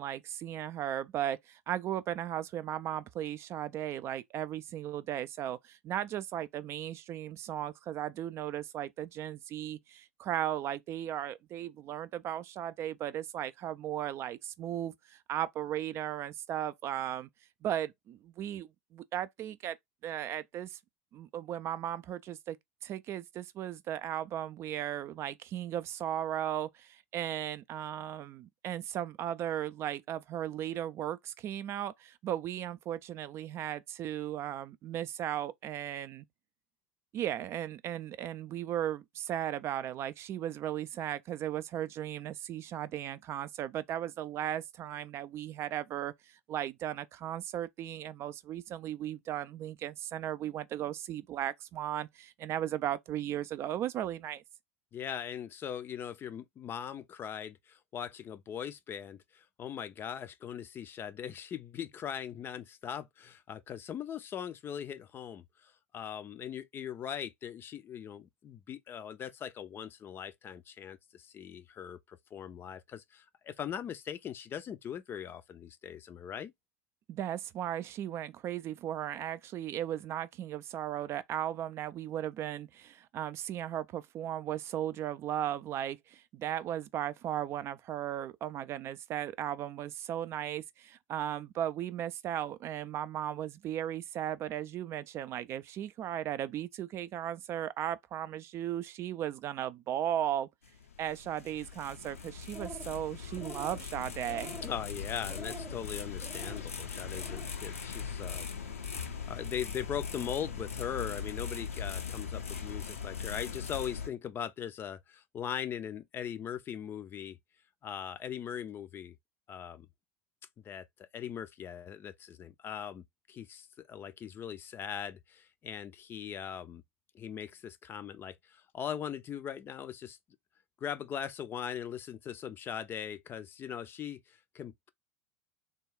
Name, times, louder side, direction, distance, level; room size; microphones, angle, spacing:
voice 1, 0.0-17.3 17.6-19.8 20.0-20.8 21.1-22.6 22.8-36.2 37.1-54.4 77.1-100.5 101.0-104.6, right 11 dB, 35° right, 0.3 m, -36 dB
voice 2, 54.9-76.5 104.6-108.5 108.8-109.0 109.3-117.4 117.8-119.2 119.5-119.9 120.6-126.8 127.1-130.2 130.8-134.9, left 9 dB, 30° left, 0.4 m, -40 dB
sound 1, 100.6-114.1, left 6 dB, 80° left, 0.6 m, -40 dB
sound 2, 102.3-103.0 103.3-103.8 104.2-104.8 105.3-105.8 106.2-106.6 107.1-107.5, right 3 dB, 5° right, 0.8 m, -46 dB
3.4 x 2.2 x 3.5 m
figure-of-eight pair, 80°, 7 cm